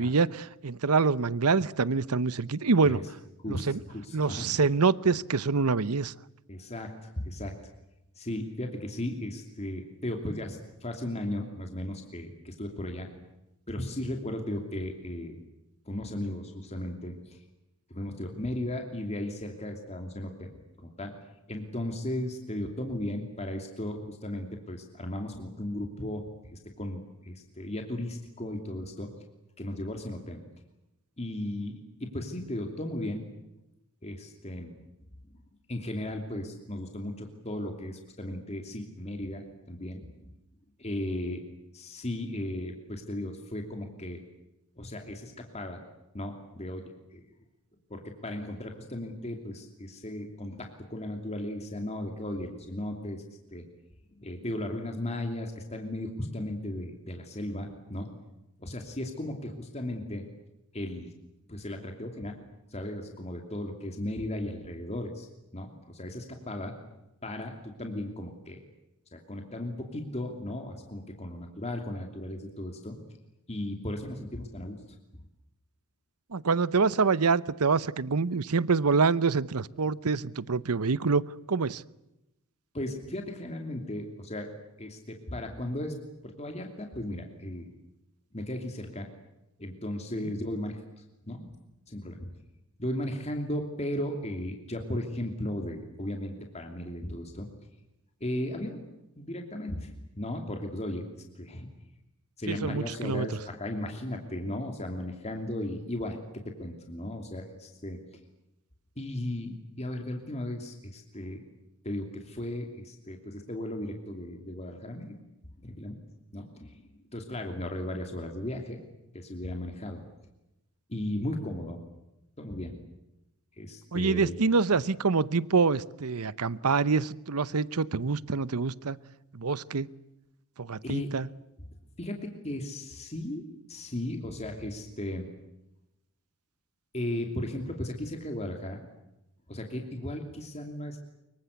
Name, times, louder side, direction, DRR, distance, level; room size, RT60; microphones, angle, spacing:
voice 1, 0.0-3.0 3.5-3.8 4.1-6.1 76.3-81.2 81.5-81.8 90.2-90.3 102.5-103.3 123.9-129.0 129.3-129.9 130.6-131.3, right 4 dB, 80° right, 19 dB, 0.8 m, -26 dB
voice 2, 4.0-4.5 6.5-7.5 8.2-13.1 13.7-15.4 15.9-17.4 17.9-20.5 20.8-21.1 21.5-26.2 26.5-29.1 29.6-30.4 31.2-33.3 34.0-34.7 35.7-40.1 40.8-41.4 41.7-44.2 44.8-45.8 46.1-47.2 47.9-53.2 53.5-53.6 54.2-58.1 58.6-60.2 60.7-61.1 61.5-62.4 62.7-65.3 65.5-66.7 67.2-68.6 69.1-73.0 73.5-75.0 82.7-84.5 84.8-86.0 86.2-87.7 88.3-89.1 89.6-90.8 91.3-91.5 91.9-92.3 92.8-97.5 98.2-98.8 99.2-99.9 100.2-101.0 101.4-101.7 102.4-108.0 109.0-111.4 111.8-115.1 115.6-116.0 116.3-118.8 119.1-120.0 120.9-121.8 122.4-122.8 123.6-124.3 130.8-131.1 132.0-133.4 133.7-135.3 136.9-138.9 139.5-141.0, left 1 dB, 30° left, 4 dB, 2.8 m, -36 dB
25.0 x 23.5 x 8.2 m, 0.91 s
head